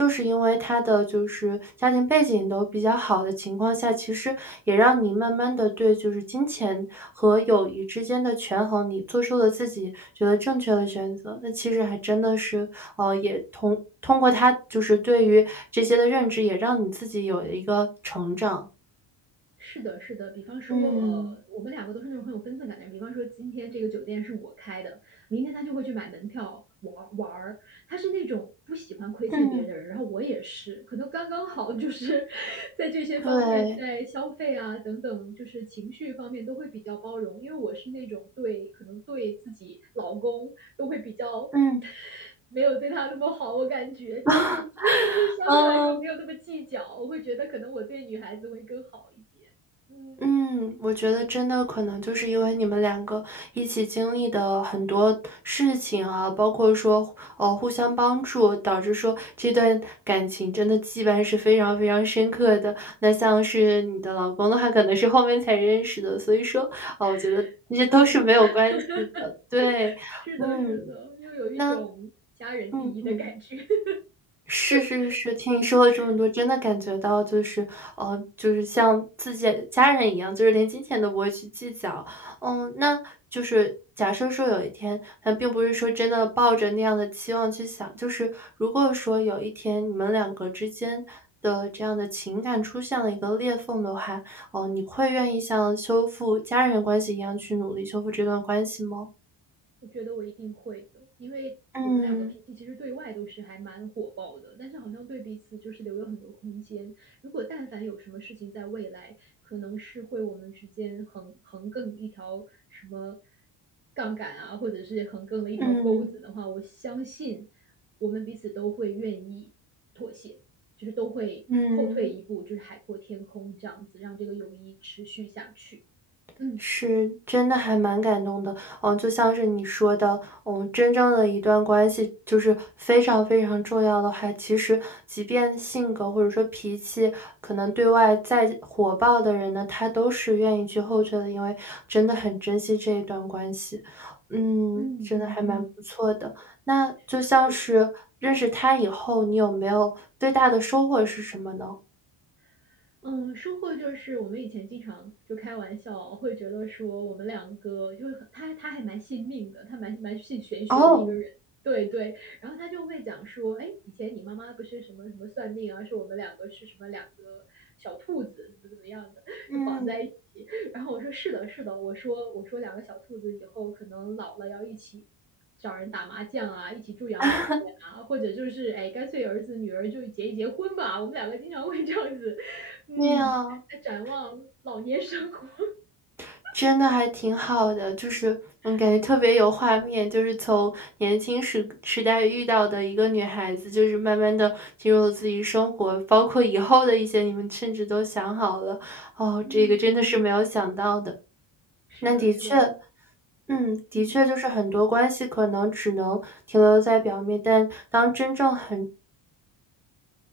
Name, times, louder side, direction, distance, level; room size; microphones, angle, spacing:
voice 1, 0.0-18.7 20.7-21.3 29.3-29.6 33.2-33.8 41.5-41.8 44.3-45.2 45.5-46.0 50.2-67.4 67.7-70.8 71.6-71.8 72.7-73.2 74.5-83.7 84.0-99.1 101.7-102.3 115.6-116.1 121.5-122.1 126.6-147.9 148.2-151.7 160.7-161.1 169.5-170.0 177.2-177.6 183.0-183.6 186.2-188.4 188.6-201.1 202.0-202.7 203.5-208.9, right 1 dB, 5° right, 0.9 m, -23 dB
voice 2, 19.6-41.5 41.8-49.1 49.4-49.5 49.9-50.2 67.0-67.5 67.9-69.3 69.6-70.0 70.2-72.1 72.4-74.0 74.7-75.1 75.9-76.1 99.8-101.6 101.8-112.4 112.7-113.2 114.0-117.5 118.0-119.5 119.9-120.4 120.8-121.4 121.7-125.8 126.4-126.6 144.7-145.6 147.5-147.6 153.0-161.3 161.6-170.1 170.3-175.0 175.6-183.4 183.7-185.7 186.4-186.6 188.6-188.9 199.4-200.2 201.9-202.6 203.9-204.2, right 4 dB, 25° right, 0.5 m, -34 dB
4.9 x 2.1 x 2.6 m
cardioid pair, 125°, 46 cm